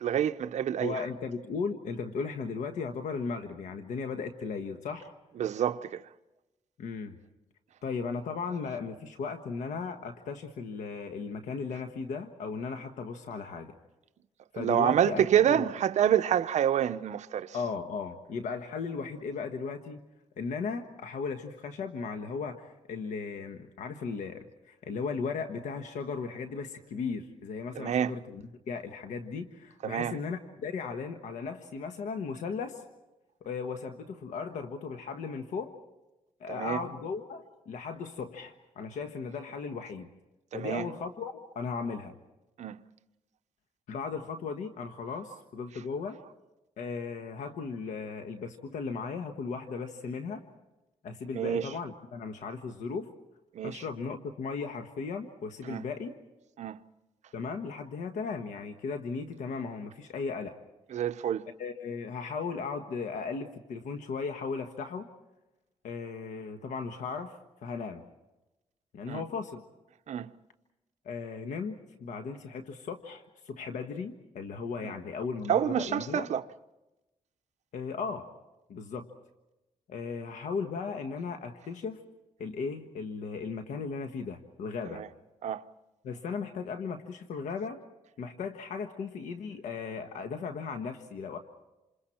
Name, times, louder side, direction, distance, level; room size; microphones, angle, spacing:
voice 1, 0.0-1.0 5.4-6.0 14.5-17.5 27.7-28.1 29.8-30.2 36.5-36.8 40.5-40.9 42.6-42.8 51.3-51.7 53.5-53.8 55.6-55.8 56.6-56.8 60.9-61.5 69.1-69.2 70.1-70.3 74.8-75.0 75.5-76.4 84.9-85.1 85.4-85.6, right 10 dB, 70° right, 0.8 m, -28 dB
voice 2, 0.8-5.1 6.8-7.2 7.8-13.7 14.5-15.7 17.5-20.0 20.4-32.8 33.4-35.7 36.4-40.1 40.5-42.1 43.9-46.2 46.8-50.4 51.0-53.1 53.6-56.2 57.3-60.5 61.6-65.1 65.8-67.4 67.6-68.0 68.9-69.6 71.0-76.3 77.7-78.3 78.7-79.1 79.9-82.0 82.4-85.0 86.0-87.8 88.2-91.4, left 5 dB, 85° left, 1.4 m, -36 dB
28.0 x 28.0 x 4.5 m
cardioid pair, 115°, 12 cm